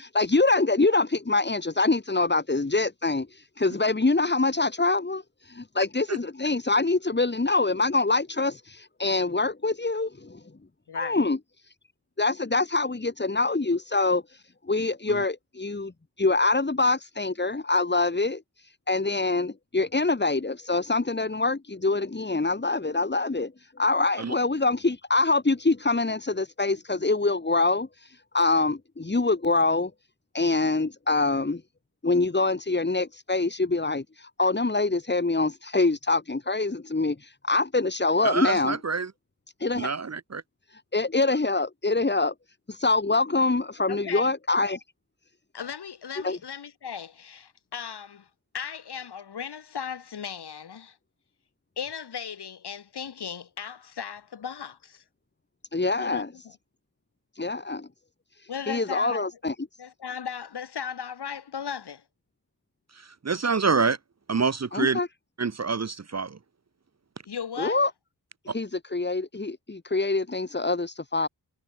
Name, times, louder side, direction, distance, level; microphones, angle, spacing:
voice 1, 0.0-3.3 3.6-5.2 5.5-10.4 10.9-11.4 12.2-14.2 14.6-15.9 16.2-18.4 18.9-27.9 28.3-29.9 30.3-31.6 32.0-37.2 37.4-38.8 39.6-39.9 40.9-42.3 42.7-44.8 46.2-46.4 55.7-56.3 57.4-57.9 58.7-59.5 64.7-65.1 67.6-67.9 68.5-71.3, left 3 dB, 25° left, 2.4 m, -25 dB
voice 2, 38.2-39.1 39.8-40.4 63.0-64.0 64.3-65.0 65.4-66.4 68.5-68.6, right 5 dB, 40° right, 1.1 m, -27 dB
voice 3, 43.9-44.3 45.5-48.3 48.5-51.0 51.8-55.0 55.9-56.2 58.5-59.3 59.8-62.0 67.2-67.8, left 7 dB, 70° left, 1.4 m, -37 dB
wide cardioid pair, 120°, 41 cm